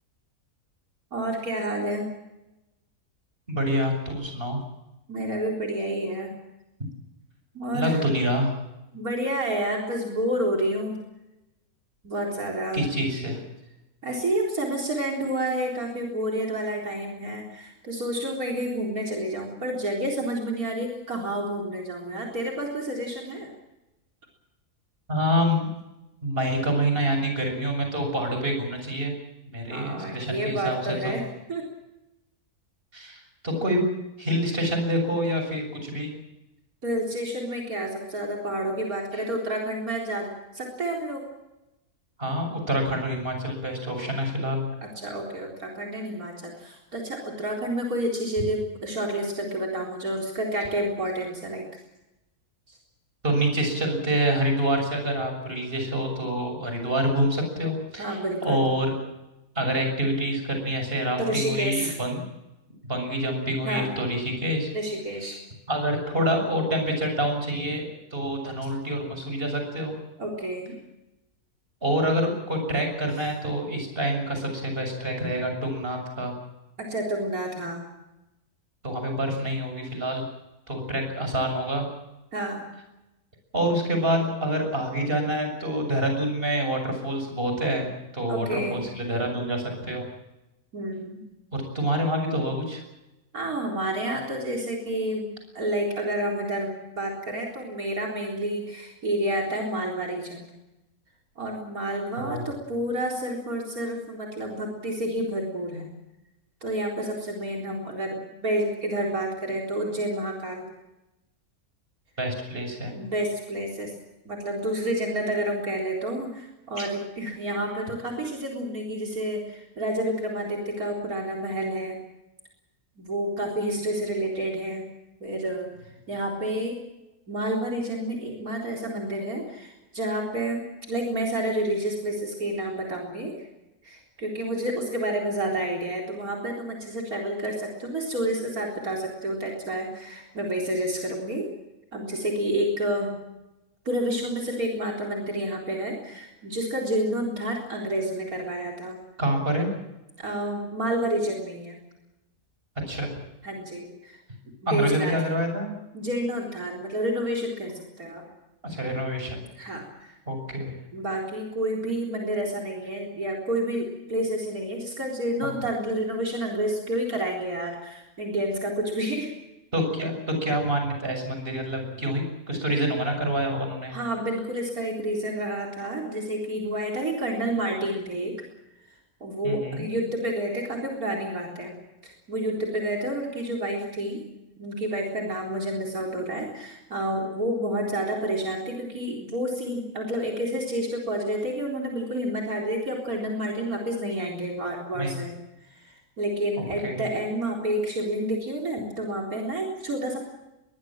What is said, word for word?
और क्या हाल है। बढ़िया, तुम सुनाओ। मेरा भी बढ़िया ही है। और लग तो नहीं रहा। बढ़िया है यार, बस बोर हो रही हूँ बहुत ज्यादा। किस चीज से? ऐसे ही अब सेमेस्टर एंड हुआ है, काफी बोरियत वाला टाइम है। तो सोच रही हूँ कहीं कहीं घूमने चले जाऊं, पर जगह समझ में नहीं आ रही कहाँ घूमने जाऊं। यार तेरे पास कोई सजेशन है? हाँ, मई का महीना यानी गर्मियों में तो पहाड़ों पे ही घूमना चाहिए, मेरे हाँ सजेशन ये के हिसाब बात तो से है। तो। तो कोई हिल स्टेशन देखो या फिर कुछ भी। तो हिल स्टेशन में क्या, सबसे ज्यादा पहाड़ों की बात करें तो उत्तराखंड में जा सकते हैं हम लोग। हाँ, उत्तराखंड और हिमाचल बेस्ट ऑप्शन है फिलहाल। अच्छा ओके, उत्तराखंड एंड हिमाचल। तो अच्छा, उत्तराखंड में कोई अच्छी जगह शॉर्टलिस्ट करके बताओ मुझे, उसका क्या क्या इंपॉर्टेंस है लाइक। तो नीचे से चलते हैं, हरिद्वार से अगर आप रिलीजियस हो तो हरिद्वार घूम सकते हो। हाँ बिल्कुल। और अगर एक्टिविटीज करनी है, जैसे तो राफ्टिंग ऋषिकेश। हुई, बंग बंगी जंपिंग हुई, हाँ तो ऋषिकेश। ऋषिकेश। अगर थोड़ा और टेम्परेचर डाउन चाहिए तो धनौल्टी और मसूरी जा सकते हो। ओके। और अगर कोई ट्रैक करना है तो इस टाइम का सबसे बेस्ट ट्रैक रहेगा टुंगनाथ का। अच्छा तुंगनाथ, हाँ। तो वहाँ पे बर्फ नहीं होगी फिलहाल, तो ट्रैक आसान होगा। हाँ और उसके बाद अगर आगे जाना है तो देहरादून में वाटरफॉल्स बहुत है, तो ओके। वाटरफॉल्स के लिए देहरादून जा सकते हो। हम्म। और तुम्हारे वहाँ भी तो होगा कुछ। हाँ हमारे यहाँ तो जैसे कि लाइक अगर हम इधर बात करें तो मेरा मेनली एरिया आता है मालवा रीजन। और मालवा तो पूरा सिर्फ और सिर्फ मतलब भक्ति से ही भरपूर है। तो यहाँ पे सबसे मेन हम अगर बे- इधर बात करें तो उज्जैन महाकाल बेस्ट प्लेस है। बेस्ट प्लेसेस, मतलब दूसरी जन्नत अगर हम कह ले तो। और यहाँ पे तो काफी चीजें घूमने की, जैसे राजा विक्रमादित्य का पुराना महल है, वो काफी हिस्ट्री से रिलेटेड है। फिर यहाँ पे मालवा रीजन में एकमात्र ऐसा मंदिर है जहाँ पे, लाइक मैं सारे रिलीजियस प्लेसेस के नाम बताऊंगी क्योंकि मुझे उसके बारे में ज्यादा आइडिया है, तो वहां पे तुम अच्छे से ट्रैवल कर सकते हो, मैं स्टोरीज के साथ बता सकती हूँ, दैट्स व्हाई मैं वही सजेस्ट करूंगी। अब जैसे कि एक अ, पूरे विश्व में सिर्फ एक मात्र मंदिर यहाँ पे है जिसका जीर्णोद्धार अंग्रेजों ने करवाया था। कहाँ पर है? अ, मालवा रीजन में ही है। अच्छा। हाँ जी। अंग्रेजों ने क्या बैजनाथ। करवाया था? जीर्णोद्धार मतलब रिनोवेशन कह सकते हैं आप। अच्छा, रेनोवेशन। हाँ। ओके। बाकी कोई भी मंदिर ऐसा नहीं है या कोई भी प्लेस ऐसी नहीं है जिसका जीर्णोद्धार मतलब रिनोवेशन अंग्रेज क्यों ही कराएंगे यार, इंडियंस का कुछ भी। तो क्या तो क्या मान्यता है इस मंदिर की? मतलब क्यों ही, कुछ तो रीजन होगा ना, करवाया होगा उन्होंने। हाँ बिल्कुल, इसका एक रीजन रहा था, जैसे कि हुआ है था कि कर्नल मार्टिन थे एक, वो हम्म। युद्ध पे गए थे, काफी पुरानी बात है। वो युद्ध पे गए थे और उनकी जो वाइफ थी, उनकी वाइफ का नाम मुझे मिस आउट हो रहा है। आ, वो बहुत ज्यादा परेशान थी क्योंकि वो सीन मतलब एक ऐसे स्टेज पे पहुंच गए थे कि उन्होंने बिल्कुल हिम्मत हार दी कि अब कर्नल मार्टिन वापस नहीं आएंगे वॉर वॉर नहीं। से। लेकिन एट ओके। द एंड वहां पे एक शिवलिंग दिखी हुई ना, तो वहां पे ना एक छोटा सा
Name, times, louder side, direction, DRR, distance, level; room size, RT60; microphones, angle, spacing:
voice 1, 1.1-2.1 5.1-6.4 7.5-8.0 8.9-11.0 12.0-12.8 14.0-23.5 29.7-31.7 33.5-33.6 36.8-41.2 45.0-51.7 58.0-58.7 61.2-62.0 63.6-63.9 64.7-65.4 70.2-70.8 76.8-77.9 82.3-82.7 88.3-88.8 90.7-91.2 93.3-95.3 95.5-100.5 101.4-105.9 106.6-110.7 112.9-113.9 114.2-122.0 123.0-124.9 125.2-125.7 126.1-126.8 127.3-133.5 133.8-141.5 141.9-143.1 143.9-149.0 150.2-151.8 153.4-154.2 154.4-155.2 155.9-158.2 159.6-159.8 160.9-169.3 173.9-178.3 179.2-181.7 182.0-184.2 184.6-195.3 195.7-200.2, right 1 dB, 75° right, 0 dB, 4.5 m, -29 dB
voice 2, 3.5-4.6 7.7-8.5 12.7-13.4 25.1-25.7 26.2-29.1 29.5-31.2 32.9-33.8 34.2-36.1 39.1-39.2 42.2-44.7 53.2-59.0 59.6-62.2 62.8-64.7 65.7-70.0 71.8-76.3 78.8-80.3 80.7-81.9 83.5-87.9 88.1-90.1 91.5-92.8 102.2-102.5 112.2-112.9 116.8-116.9 149.2-149.7 152.9-153.1 154.7-155.7 158.6-159.5 160.3-160.7 169.7-174.0 179.4-179.8 194.9-195.2 196.6-197.0, equal, 40° right, 4 dB, 7.1 m, -27 dB
22.5 x 21.5 x 7.5 m, 0.96 s
omnidirectional pair, 1.5 m